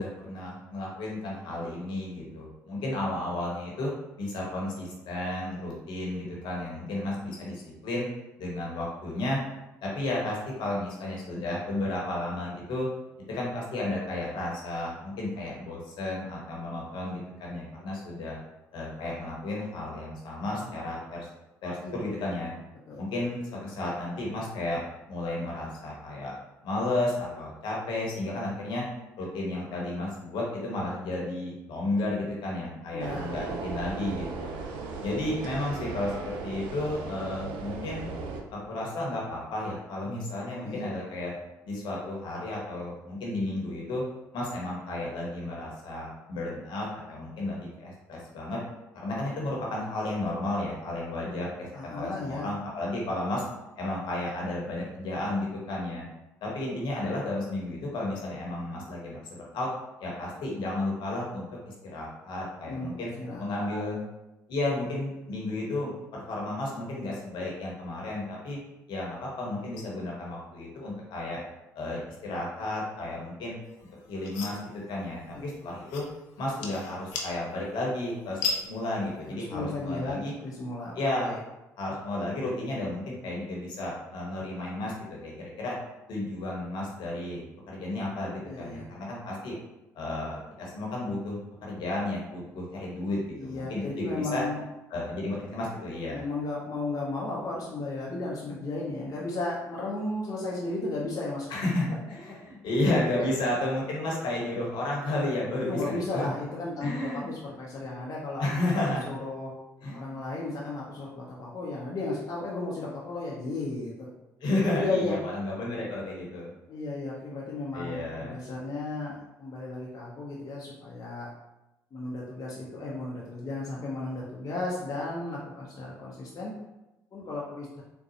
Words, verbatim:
udah pernah ngelakuin kan hal ini gitu. Mungkin awal-awalnya itu bisa konsisten, rutin gitu kan yang mungkin Mas bisa disiplin dengan waktunya, tapi ya pasti kalau misalnya sudah beberapa lama gitu, itu kan pasti ada kayak rasa mungkin kayak bosen atau monoton gitu kan ya karena sudah, eee, kayak ngelakuin hal yang sama secara ters terstruktur gitu kan ya. Betul. Mungkin suatu saat nanti Mas kayak mulai merasa kayak males atau capek sehingga kan akhirnya rutin yang tadi Mas buat itu malah jadi longgar gitu kan ya, kayak nggak rutin lagi gitu. Jadi memang sih kalau seperti itu, eee, mungkin aku rasa nggak apa-apa ya kalau misalnya mungkin ada Iya, kayak di suatu hari atau mungkin di minggu itu Mas emang kayak lagi merasa burnout atau mungkin lagi kayak stres banget, karena kan itu merupakan hal yang normal ya, hal yang wajar kayak dilakukan oleh semua makanya. orang, apalagi kalau Mas emang kayak ada banyak kerjaan gitu kan ya. Tapi intinya adalah dalam seminggu itu kalau misalnya emang Mas lagi merasa burnout, ya pasti jangan lupalah untuk istirahat, kayak Mmm, mungkin mengambil istirahat. iya mungkin minggu itu performa Mas mungkin nggak sebaik yang kemarin, tapi ya nggak apa-apa mungkin bisa gunakan waktu itu untuk kayak, eee, istirahat, kayak mungkin untuk healing Mas gitu kan ya. Tapi setelah itu Mas udah harus kayak balik lagi ke semula gitu. Jadi Terus harus mulai mulai lagi lagi dari semula, ya oke. harus mulai lagi rutinnya dan mungkin kayak juga bisa, eee, nge-remind Mas gitu kayak kira-kira tujuan Mas dari pekerjaan ini apa gitu Iya kan ya. iya. Karena kan pasti, eee, kita semua kan butuh pekerjaan ya, butuh cari duit gitu. Iya, Mungkin itu jadi juga bisa, memang eee, jadi motivasi Mas gitu, iya. memang nggak mau nggak mau aku harus kembali lagi dan harus ngerjain ya, nggak bisa merem selesai sendiri itu nggak bisa ya, Mas? Iya nggak bisa atau mungkin Mas kayak nyuruh orang kali ya baru Oh bisa nggak gitu. bisalah, itu kan tanggung jawab aku supervisor yang ada kalau aku suruh orang lain misalkan aku suruh foto toko ya dia ngasih tahu, "Eh, gua mau sidak toko lo ya," gitu. Iya iya. Iya malah nggak bener ya kalau kayak gitu. Iya iya, oke berarti memang Iya. kebiasaannya kembali lagi ke aku gitu ya supaya menunda tugas itu eh, menunda tugas, jangan sampai menunda tugas dan lakukan secara konsisten pun kalau aku bisa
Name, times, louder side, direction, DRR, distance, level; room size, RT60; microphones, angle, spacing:
voice 1, 0.0-3.9 4.2-8.1 8.4-9.4 9.8-12.9 13.3-18.4 18.7-21.3 21.6-22.5 23.0-24.8 25.1-26.3 26.6-28.8 29.2-34.5 35.0-38.1 38.5-41.3 41.7-44.0 44.3-48.6 49.0-53.4 53.8-56.0 56.4-59.7 60.0-63.1 63.4-64.0 64.5-68.6 68.9-71.4 71.7-73.6 74.1-74.6 74.9-76.0 76.4-80.3 80.9-81.3 81.8-85.8 86.1-89.6 89.9-94.4 94.9-96.2 101.5-106.3 106.8-107.3 108.4-109.0 109.8-110.1 114.4-116.5 117.7-118.4, left 2 dB, 65° left, -3 dB, 1.1 m, -32 dB
voice 2, 32.9-33.3 40.6-40.9 51.7-52.5 62.7-63.8 79.5-80.9 81.2-81.4 88.5-88.9 93.3-94.6 96.1-101.5 103.0-103.2 105.6-108.5 109.0-109.5 109.9-114.1 114.6-115.2 116.7-121.3 121.9-126.5 127.1-127.8, left 2 dB, 45° left, -5 dB, 0.8 m, -34 dB
sound 1, 33.0-38.4, right 4 dB, 75° right, 0.4 m, -37 dB
porcelain clinks slides, 73.7-79.3, left 4 dB, 85° left, 0.5 m, -38 dB
3.8 x 2.3 x 2.8 m, 0.96 s
hypercardioid pair, 55°, 8 cm